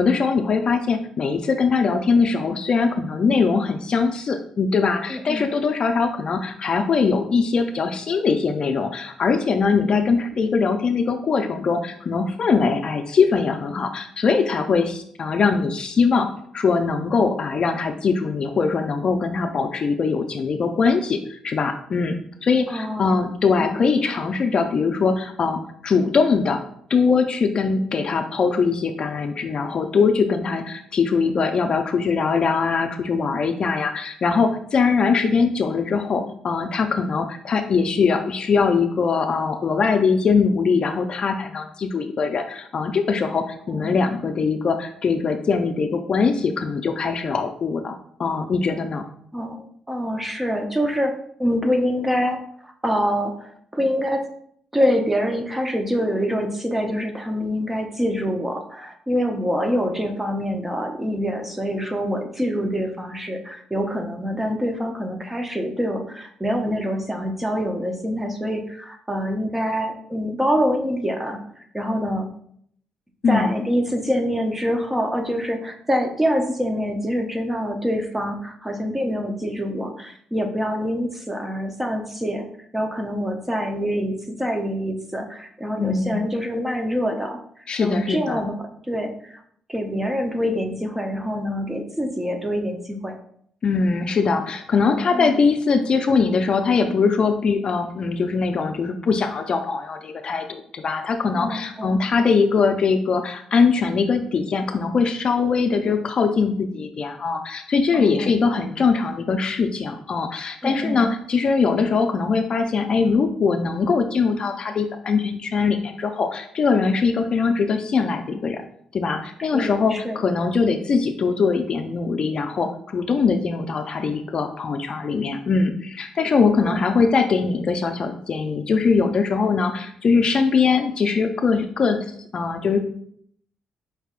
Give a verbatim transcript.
有的时候你会发现，每一次跟他聊天的时候，虽然可能内容很相似，嗯，对吧？但是多多少少可能还会有一些比较新的一些内容，而且呢，你在跟他的一个聊天的一个过程中，可能氛围，哎，气氛也很好，所以才会希啊、让你希望说能够啊让他记住你，或者说能够跟他保持一个友情的一个关系，是吧？嗯，所以嗯、哦，呃对，可以尝试着，比如说呃主动的。多去跟给他抛出一些橄榄枝，然后多去跟他提出一个要不要出去聊一聊啊，出去玩儿一下呀，然后自然而然时间久了之后，呃，他可能他也需要需要一个呃额外的一些努力，然后他才能记住一个人，呃，这个时候你们两个的一个这个建立的一个关系可能就开始牢固了，啊、你觉得呢？哦，哦，是，就是嗯，不应该，呃，不应该对别人一开始就有一种期待，就是他们应该记住我，因为我有这方面的意愿，所以说我记住对方是有可能的，但对方可能开始对我没有那种想要交友的心态，所以呃，应该嗯包容一点，然后呢，在嗯第一次见面之后，呃，就是在第二次见面，即使知道了对方好像并没有记住我，也不要因此而丧气，然后可能我再约一次，再约一次，然后有些人嗯，就是慢热的，然后是的，是的。这样的话，对，给别人多一点机会，然后呢，给自己也多一点机会。嗯，是的，可能他在第一次接触你的时候，他也不是说必呃，嗯，就是那种就是不想要交朋友的一个态度，对吧？他可能，嗯，他的一个这个安全的一个底线可能会稍微的这个靠近自己一点啊，所以这个也是一个很正常的一个事情，嗯。但是呢，其实有的时候可能会发现，哎，如果能够进入到他的一个安全圈里面之后，这个人是一个非常值得信赖的一个人。对吧？那个时候是是，可能就得自己多做一点努力，然后主动的进入到他的一个朋友圈儿里面，嗯。但是我可能还会再给你一个小小的建议，就是有的时候呢，就是身边其实各各呃，就是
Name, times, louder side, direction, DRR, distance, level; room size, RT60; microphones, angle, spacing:
voice 1, 0.0-16.3 16.5-22.1 22.4-26.6 26.9-47.9 48.2-49.0 73.2-73.5 85.8-86.2 87.7-88.4 93.6-118.6 118.9-132.0 132.3-132.8, left 5 dB, 45° left, 6 dB, 0.4 m, -21 dB
voice 2, 5.1-5.5 22.7-23.2 23.6-23.7 43.7-43.9 44.2-44.3 49.3-54.3 54.7-71.4 71.7-72.3 73.3-82.5 82.7-87.4 87.8-89.4 89.7-93.2 95.1-95.4 101.3-102.0 107.9-108.4 110.6-111.1 119.5-120.2 126.6-127.0, equal, 10° right, 4 dB, 0.6 m, -25 dB
5.3 x 3.4 x 2.4 m, 0.65 s
cardioid pair, 100°, 2 cm